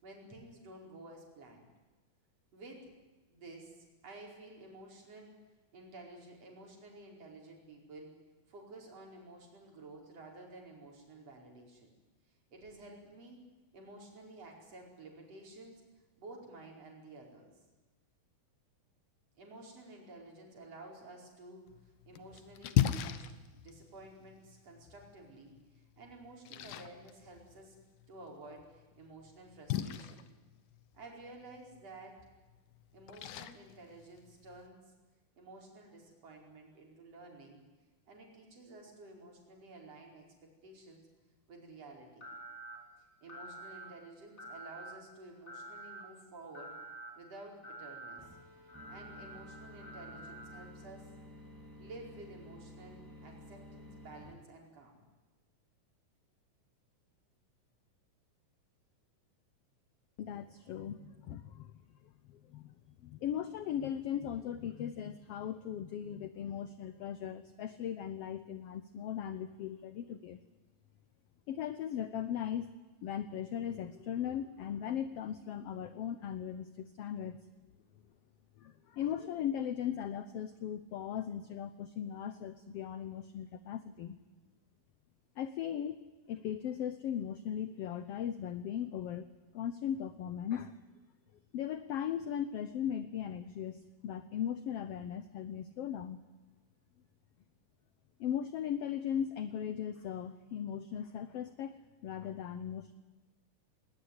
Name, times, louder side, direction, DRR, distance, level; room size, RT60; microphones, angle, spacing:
voice 1, 0.0-1.7 2.5-2.9 3.3-5.3 5.7-8.1 8.5-11.9 12.3-13.4 13.7-15.8 16.2-17.5 19.4-21.7 22.0-27.8 28.1-30.3 30.9-32.2 32.9-34.8 35.3-37.6 38.1-41.0 41.5-42.3 43.2-46.8 47.2-48.3 48.9-51.1 51.8-55.0, right 2 dB, 50° right, 0 dB, 5.9 m, -52 dB
Splash splatter, 21.7-34.7, left 12 dB, 85° left, 2.7 m, -40 dB
sound 1, 42.2-42.8 43.3-43.9 44.4-44.9 45.5-46.0 46.5-47.1 47.6-48.2 48.7-50.7, right 1 dB, 25° left, 4.9 m, -48 dB
sound 2, 48.2-54.3, left 1 dB, 5° right, 2.1 m, -53 dB
voice 2, 60.2-61.7 62.3-62.7 63.0-70.4 71.5-72.7 73.0-77.4 78.6-84.2 85.4-89.3 89.5-90.7 91.5-96.2 98.2-101.8 102.0-102.9, left 9 dB, 70° left, 12 dB, 1.5 m, -38 dB
20.0 x 19.5 x 9.7 m, 1.2 s
omnidirectional pair, 3.7 m